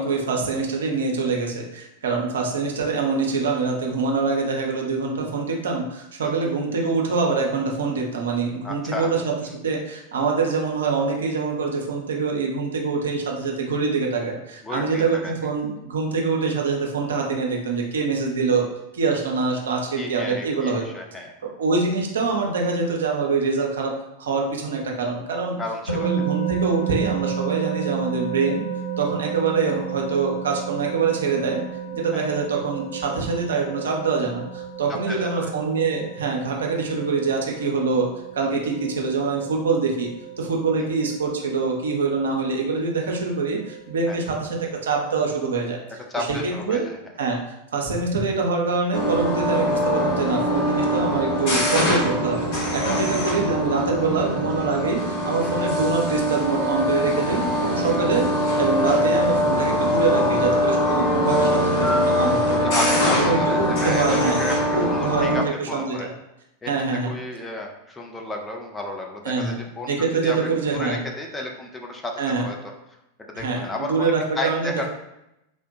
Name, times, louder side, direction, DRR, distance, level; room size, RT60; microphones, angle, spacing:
voice 1, 0.0-9.4 9.6-18.6 18.9-20.8 21.6-25.6 25.9-28.6 29.0-31.6 31.9-40.1 40.4-45.8 46.2-46.9 47.2-47.4 47.7-62.7 63.2-64.4 64.7-66.1 66.7-67.1 69.2-69.6 69.9-71.0 72.2-72.5 73.3-74.9, right 4 dB, 65° right, 0 dB, 0.5 m, -24 dB
voice 2, 8.6-9.1 14.6-15.3 20.0-21.3 25.6-26.3 32.1-32.2 34.9-35.5 44.1-44.2 46.1-47.0 52.9-53.0 55.4-55.5 57.8-57.9 62.5-66.1 66.6-66.7 67.0-69.9 70.2-72.6 73.4-74.9, left 2 dB, 10° left, 1 dB, 0.4 m, -32 dB
sound 1, 25.9-45.2, right 8 dB, 90° left, 0.8 m, -33 dB
sound 2, 48.9-65.4, equal, 45° left, 0.8 m, -22 dB
3.3 x 2.1 x 2.7 m, 0.88 s
figure-of-eight pair, 90°, 0 cm